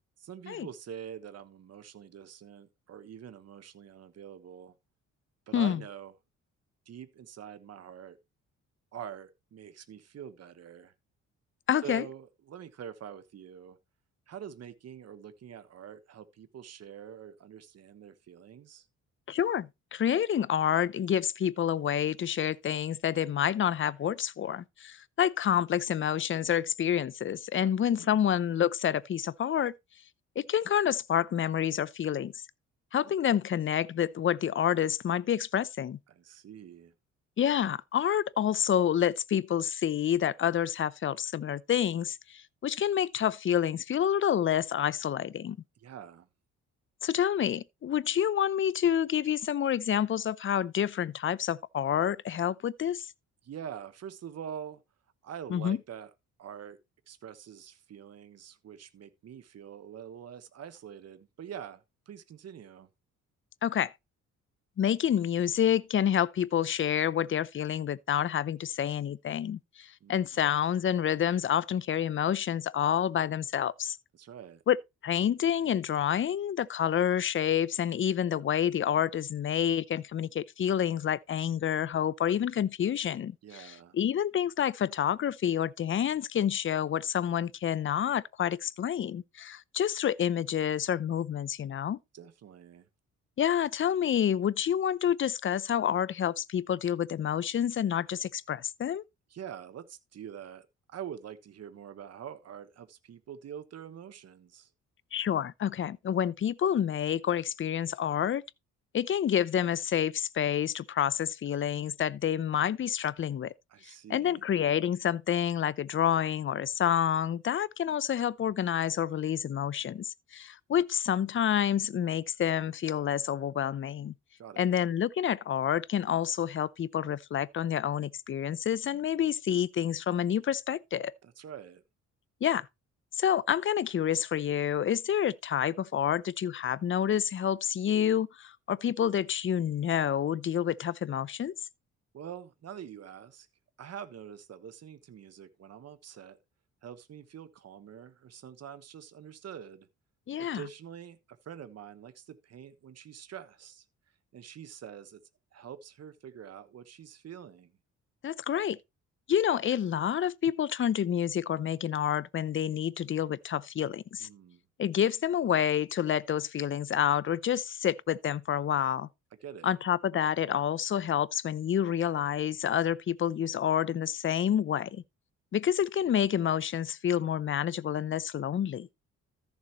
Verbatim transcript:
Some people Right. say that I'm emotionally distant or even emotionally unavailable, but I Hmm. know deep inside my heart, art makes me feel better. Okay. So let me clarify with you. How does making or looking at art help people share or understand their feelings? Sure. Creating art gives people a way to share things that they might not have words for, like complex emotions or experiences. And when someone looks at a piece of art, it can kind of spark memories or feelings, helping them connect with what the artist might be expressing. I see. Yeah, art also lets people see that others have felt similar things, which can make tough feelings feel a little less isolating. Yeah. So tell me, would you want me to give you some more examples of how different types of art help with this? Yeah. First of all, I Hmm. like that art expresses feelings which make me feel a little less isolated. But yeah, please continue. Okay. Making music can help people share what they're feeling without having to say anything. And Mhm. sounds and rhythms often carry emotions all by themselves. That's right. With painting and drawing, the colors, shapes, and even the way the art is made can communicate feelings like anger, hope, or even confusion. Yeah. Even things like photography or dance can show what someone cannot quite explain just through images or movements, you know? Definitely. Yeah, tell me, would you want to discuss how art helps people deal with emotions and not just express them? Yeah, let's do that. I would like to hear more about how art helps people deal with their emotions. Sure. Okay. When people make or experience art, it can give them a safe space to process feelings that they might be struggling with. I And then see. creating something like a drawing or a song that can also help organize or release emotions, which sometimes makes them feel less overwhelming. Got And it. then looking at art can also help people reflect on their own experiences and maybe see things from a new perspective. That's right. Yeah. So I'm kind of curious for you. Is there a type of art that you have noticed helps you or people that you know deal with tough emotions? Well, now that you ask, I have noticed that listening to music when I'm upset helps me feel calmer or sometimes just understood. Yeah. Additionally, a friend of mine likes to paint when she's stressed, and she says it helps her figure out what she's feeling. That's great. You know, a lot of people turn to music or making art when they need to deal with tough feelings. Hmm, It gives them a way to let those feelings out or just sit with them for a while. I get On it. top of that, it also helps when you realize other people use art in the same way because it can make emotions feel more manageable and less lonely.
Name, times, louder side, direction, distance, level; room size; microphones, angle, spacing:
voice 1, 0.2-4.7 5.5-6.1 6.9-8.2 8.9-10.9 11.8-13.8 14.3-18.9 27.6-28.2 36.1-36.9 45.8-46.3 53.4-54.8 55.2-56.1 56.4-56.8 57.1-62.9 70.0-70.2 74.2-74.6 83.4-83.9 92.1-92.8 99.3-104.7 113.7-114.4 124.4-124.7 131.2-131.8 142.1-143.5 143.8-146.4 146.8-149.9 150.4-151.2 151.4-153.8 154.3-155.2 155.5-157.7 164.2-164.6 169.4-169.7, right 9 dB, 55° right, 1.4 m, -45 dB
voice 2, 11.7-12.0 19.3-29.7 30.4-32.3 32.9-36.0 37.4-45.6 47.0-53.1 55.5-55.8 63.6-63.9 64.8-74.0 74.7-74.8 75.0-92.0 93.4-99.0 105.1-108.4 108.9-113.5 114.1-124.1 124.6-131.1 132.4-132.7 133.2-141.5 150.3-150.6 158.2-158.8 159.3-164.3 164.8-169.1 169.6-175.0 175.5-178.9, left 9 dB, 40° left, 0.6 m, -28 dB
14.0 x 6.9 x 3.1 m
cardioid pair, 90°, 30 cm